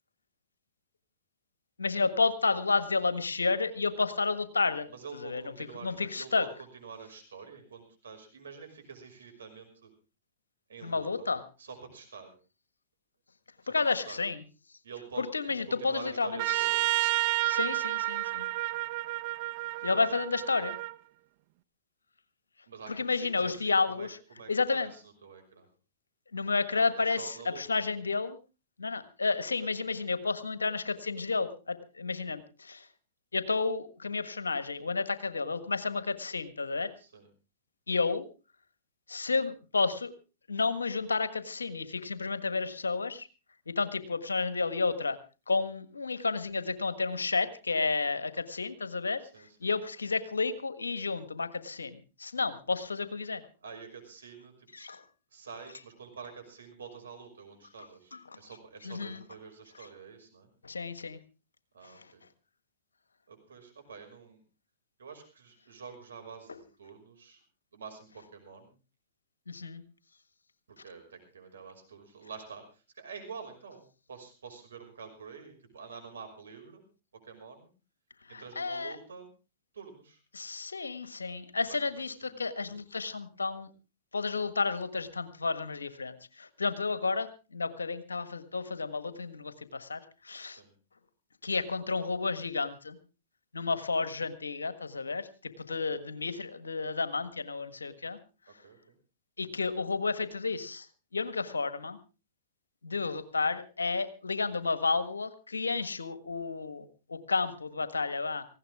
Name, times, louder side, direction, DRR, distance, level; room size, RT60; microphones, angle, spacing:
voice 1, 1.8-4.9 5.2-5.4 5.8-6.5 10.8-11.4 13.7-14.4 15.2-16.3 17.5-18.5 19.8-20.8 23.0-24.2 24.5-24.9 26.3-28.4 28.8-32.9 33.3-36.9 37.9-38.2 39.1-40.1 40.5-43.3 43.7-45.2 45.5-49.2 49.6-53.4 54.7-55.0 58.1-58.2 58.8-59.2 60.6-61.2 61.8-62.1 69.5-69.8 78.3-78.9 80.3-83.7 84.1-90.6 91.4-93.0 93.5-95.3 95.6-98.2 99.4-100.9 101.1-102.0 102.8-108.4, left 4 dB, 90° left, 12 dB, 1.5 m, -31 dB
voice 2, 4.9-9.9 10.7-11.3 11.6-12.3 13.6-14.2 14.8-15.3 15.7-16.9 20.0-20.1 22.7-25.7 26.7-27.6 37.0-37.3 49.2-49.7 53.6-54.9 55.3-60.5 61.7-62.2 63.3-64.4 65.0-67.4 67.7-68.7 70.7-76.8 77.2-77.7 78.3-79.3 79.7-80.2 81.6-82.8 90.5-90.7 95.8-95.9 98.5-99.0, right 5 dB, 80° right, 5 dB, 5.7 m, -47 dB
Trumpet, 16.4-20.9, right 20 dB, 50° right, 0.8 m, -30 dB
19.0 x 16.0 x 3.6 m, 0.33 s
hypercardioid pair, 110°, 0 cm